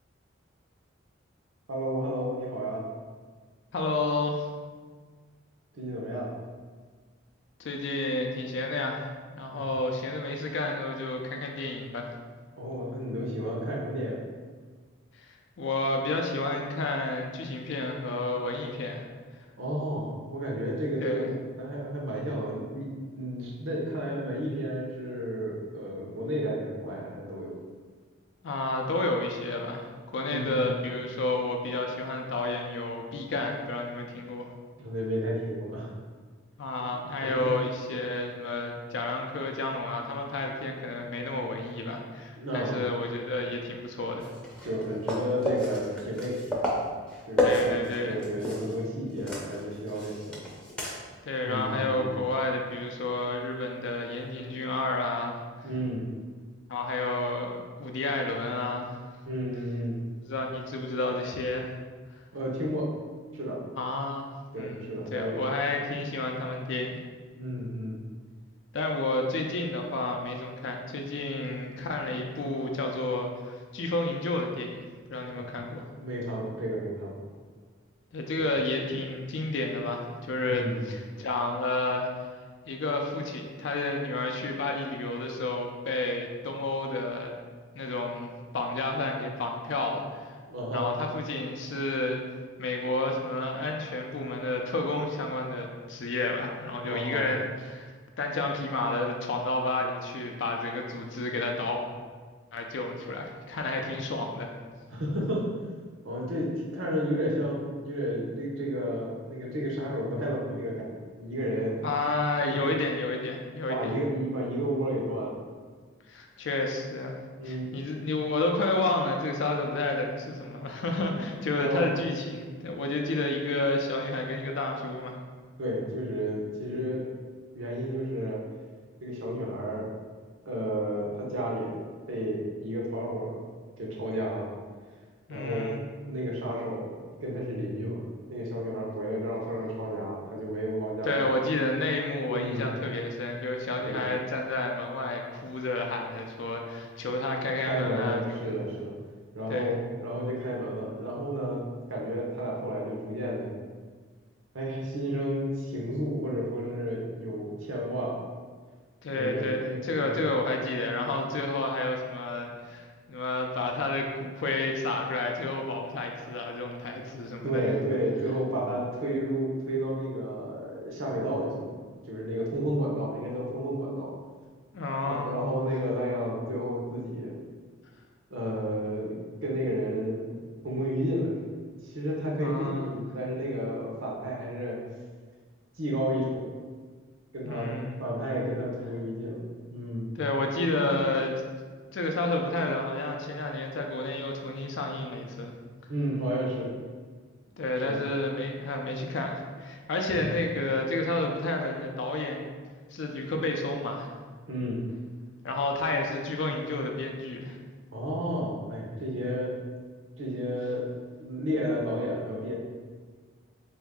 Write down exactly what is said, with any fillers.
h e l l o h e l l o 你好呀，Hello，最近怎么样？最近挺闲的呀，然后闲着没事干的时候就看看电影吧。哦，那你都喜欢看什么电影？我比较喜欢看剧情片和文艺片。哦，我感觉这个这个对，还还还蛮像的。你嗯，那看来文艺片是呃国内还是国外的，还是都有？啊，都有一些吧。国内的，比如说我比较喜欢的导演有毕赣，不知道你们听过对，没太听过。啊，还有一些什么贾樟柯、姜文啊，他们拍的片可能没那么文艺吧，但那是我觉得也挺不错的。就很值得这个品味品尝，就是对对对，对对，有很多细节还是需要那个对，然后还有国嗯外的，比如说日本的岩井俊二啊，嗯然后还有伍迪·艾伦啊，嗯嗯，不知道你知不知道这些呃，听过，是的，啊？对，是的，嗯，对，我我还挺喜欢他们电影，嗯嗯。但我最近的话没怎么看，最近看了一部叫做《飓风营救》的电影，不知道你有没有看过？没看过，这个没看过。对，这个也挺经典的吧，就是嗯讲了一个父亲，他的女儿去巴黎旅游的时候被东欧的那种绑架犯给绑票了，然后嗯哼，他父亲是美国什么安全部门的特工相关的职业吧，然后就一个人哦单枪匹马的闯到巴黎去，把整个组织给他捣毁，把他救了出来，看着还挺爽的。哦，这听看着有点像，有点这这个那个这个杀手不太冷那个感觉，一个人啊，有一点，有一点，有一点，把一个一把一个窝给端了。确实，嗯，你这你我都快忘了这个杀手不太冷是什么了，就是它的哦，剧情，我就记得一个小女孩跟一个大叔嘛。对，就是其实原因就是这个小女孩儿，呃，她家里被一个团伙儿给抄家了，然后嗯，那个杀手跟她是邻居嘛，那个小女孩儿回来知道团伙抄家了，她就没有往家对，我跑。记得那一幕我印象特嗯，别深，就是小女孩对，站在门外哭着喊着说求他开开门啊开门了，什么的。是的，是的，然对，后然后就开门了，然后呢，感觉他俩后来就逐渐的，哎，心生情愫或者说是有牵挂吧，有对对，点，这个这个我还记得，然后最后还有什么什么把他的骨灰撒出来，最后保护他一次啊，这种台词什么的。对对，最后把他推入推到那个下水道里去了，就是那个通风管道，应该叫通风管道，然然后那个那样最后自己呃跟那个人同归于尽了似的。其实他可以不喜欢啊，他，但是那个反派还是技高一筹，跟他嗯，反派跟他同归于尽了。嗯，对，我记得这个杀手不太冷好像前两年在国内又重新上映了一次。嗯，好像是对，但是的，是没还没去看，而且那个这个杀手不太冷的导演是吕克贝松嘛，嗯，然后他也是《飓风营救》的编剧。哦，哎，这些这些厉害的导演还有电影。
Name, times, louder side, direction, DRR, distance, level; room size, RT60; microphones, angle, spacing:
voice 1, 1.7-2.9 5.7-6.3 9.5-9.6 12.5-14.3 19.6-21.3 21.6-27.6 30.2-30.8 34.8-35.9 37.2-37.5 40.4-40.9 42.3-42.8 44.6-46.4 47.3-50.4 51.4-52.2 55.6-56.1 59.3-60.0 62.3-62.9 63.3-63.6 64.5-65.4 67.4-68.0 75.3-75.5 76.0-77.2 78.4-78.5 80.5-80.9 90.5-90.9 96.8-97.3 103.8-103.9 104.9-105.5 106.0-111.8 112.5-112.6 113.7-115.4 117.3-117.7 121.5-121.9 125.6-127.1 127.5-128.4 129.0-129.9 130.4-131.8 132.1-133.4 133.8-134.5 135.3-141.3 142.2-142.6 143.8-144.1 147.6-148.9 149.3-153.5 154.5-158.2 159.1-160.1 167.4-171.8 172.1-174.1 175.0-177.4 178.3-184.8 185.8-186.5 187.3-187.7 188.0-189.4 189.7-190.1 190.8-190.9 195.9-196.7 197.8-198.0 200.1-200.3 204.5-204.8 207.9-209.5 210.2-210.9 211.2-212.6, equal, 80° right, -2 dB, 0.8 m, -32 dB
voice 2, 3.7-4.5 7.6-12.1 15.2-15.3 15.6-19.0 21.0-21.3 28.4-29.9 30.1-34.5 36.6-44.3 47.4-48.2 51.3-55.4 56.7-59.0 60.3-61.7 63.8-67.0 68.7-74.8 75.1-75.9 78.1-82.1 82.7-87.3 87.7-90.3 90.7-92.2 92.6-97.9 98.2-101.8 102.5-104.5 111.8-113.9 116.1-117.2 117.4-125.2 135.3-135.8 141.0-148.6 149.5-149.7 159.0-167.7 174.7-175.4 182.4-183.0 187.4-188.0 190.2-191.4 191.9-195.5 197.6-202.5 202.9-204.1 205.4-207.6, left 2 dB, 65° left, 2 dB, 0.4 m, -31 dB
sound 1, 44.2-48.8 49.1-51.2 51.6-51.7 54.2-54.3, left 1 dB, 5° left, 0.5 m, -31 dB
4.0 x 2.6 x 3.5 m, 1.5 s
head